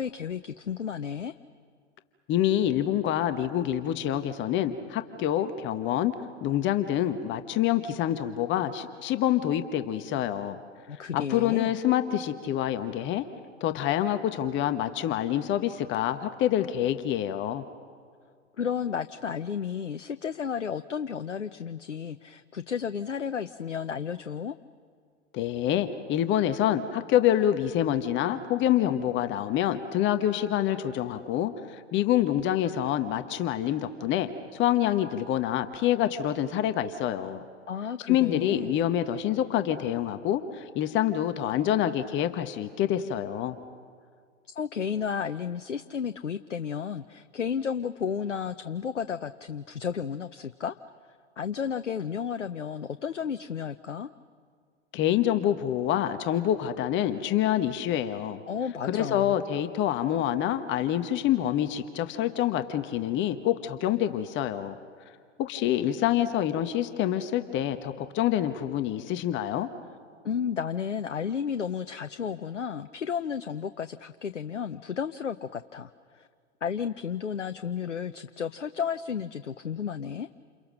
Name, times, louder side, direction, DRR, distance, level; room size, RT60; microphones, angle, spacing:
voice 1, 0.0-1.3 10.9-11.7 18.6-24.6 37.7-38.7 44.5-50.8 51.4-54.1 58.5-59.4 70.2-76.3 76.6-80.3, left 7 dB, 85° left, 11 dB, 0.8 m, -32 dB
voice 2, 2.3-6.1 6.4-10.6 11.1-13.2 13.6-17.6 25.3-37.4 38.1-43.6 54.9-58.4 58.8-64.8 65.4-69.7, left 11 dB, 30° left, 9 dB, 1.3 m, -26 dB
29.5 x 28.5 x 6.5 m, 2.1 s
figure-of-eight pair, 100°, 36 cm